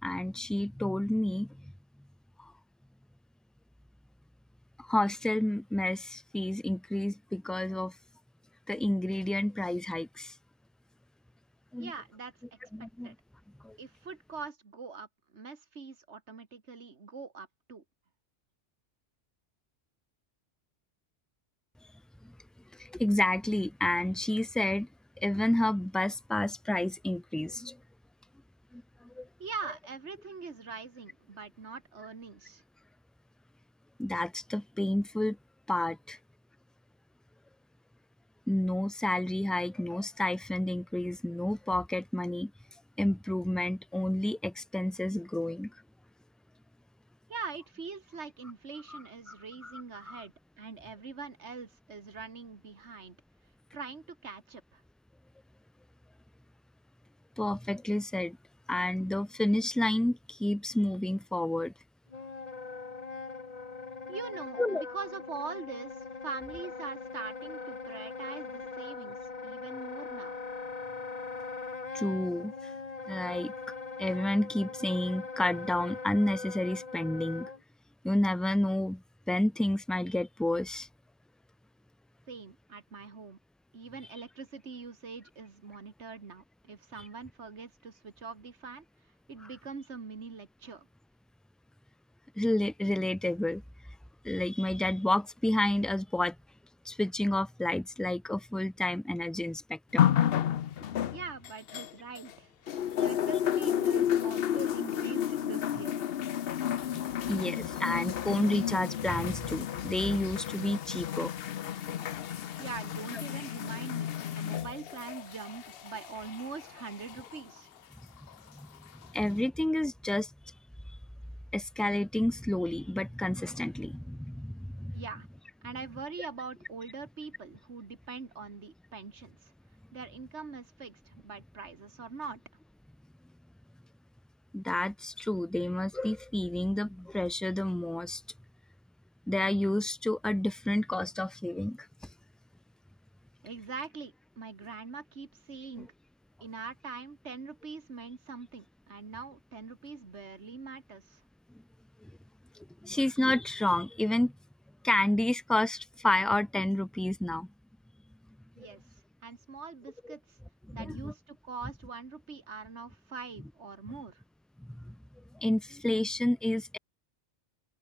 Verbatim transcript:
and she told me hostel mess fees increased because of the ingredient price hikes. Yeah, that's expected. If food costs go up, mess fees automatically go up too. Exactly, and she said even her bus pass price increased. Yeah, everything is rising, but not earnings. That's the painful part. No salary hike, no stipend increase, no pocket money improvement, only expenses growing. Yeah, it feels like inflation is racing ahead and everyone else is running behind, trying to catch up. Perfectly said. And the finish line keeps moving forward. You know, because of all this, families are starting to prioritize the savings even more now. True. Like everyone keeps saying, cut down unnecessary spending. You never know when things might get worse. Same at my home. Even electricity usage is monitored now. If someone forgets to switch off the fan, it becomes a mini lecture. Rela- relatable. Like my dad walks behind us, watch switching off lights like a full-time energy inspector. Yeah, but he's right. Electricity bills also increased this year. Yes, and phone recharge plans too. They used to be cheaper. Yeah, don't even remind me. A mobile plan jumped by almost one hundred rupees. Everything is just escalating slowly but consistently. Yeah, and I worry about older people who depend on the pensions. Their income is fixed, but prices are not. That's true. They must be feeling the pressure the most. They are used to a different cost of living. Exactly. My grandma keeps saying, in our time, ten rupees meant something, and now ten rupees barely matters. She's not wrong. Even candies cost five or ten rupees now. Yes, and small biscuits that used to cost one rupee are now five or more. Inflation is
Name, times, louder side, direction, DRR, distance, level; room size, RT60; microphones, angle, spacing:
voice 1, 0.0-1.7 2.4-2.5 4.8-7.9 8.7-10.3 11.7-11.9 12.7-13.1 13.6-13.8 22.8-24.9 25.2-27.8 28.7-29.3 34.0-35.4 35.7-36.2 38.5-42.5 43.0-45.7 48.9-49.0 49.3-49.4 49.6-49.8 50.1-50.2 57.4-58.4 58.7-61.7 64.6-64.8 71.9-72.5 73.1-73.5 74.0-77.5 78.0-79.0 79.3-80.9 89.4-89.5 92.4-93.6 94.2-96.4 96.8-100.1 107.3-111.3 118.5-118.7 119.1-120.3 121.5-125.0 134.5-138.2 139.3-141.9 145.8-145.9 152.0-152.1 152.8-154.3 154.8-157.5 158.6-158.7 160.7-161.1 164.6-164.9 165.4-166.8, left 1 dB, ahead, 1.0 m, -30 dB
voice 2, 11.8-12.3 13.0-13.1 13.8-15.1 15.3-17.8 29.4-32.6 47.3-53.2 53.7-54.8 64.1-69.2 69.4-70.4 82.3-83.4 83.7-88.9 89.3-90.9 101.1-102.5 103.0-106.1 112.6-117.7 124.9-125.3 125.6-129.5 129.9-132.4 143.4-145.9 146.4-151.2 158.6-158.8 159.2-160.4 160.7-164.2, right 4 dB, 75° right, 2.4 m, -43 dB
Wind instrument woodwind instrument, 62.1-77.6, left 4 dB, 35° left, 1.4 m, -41 dB
sound 1, 100.0-102.3 102.7-117.4 118.3-118.4, left 10 dB, 60° left, 0.9 m, -31 dB
open air
omnidirectional pair, 1.2 m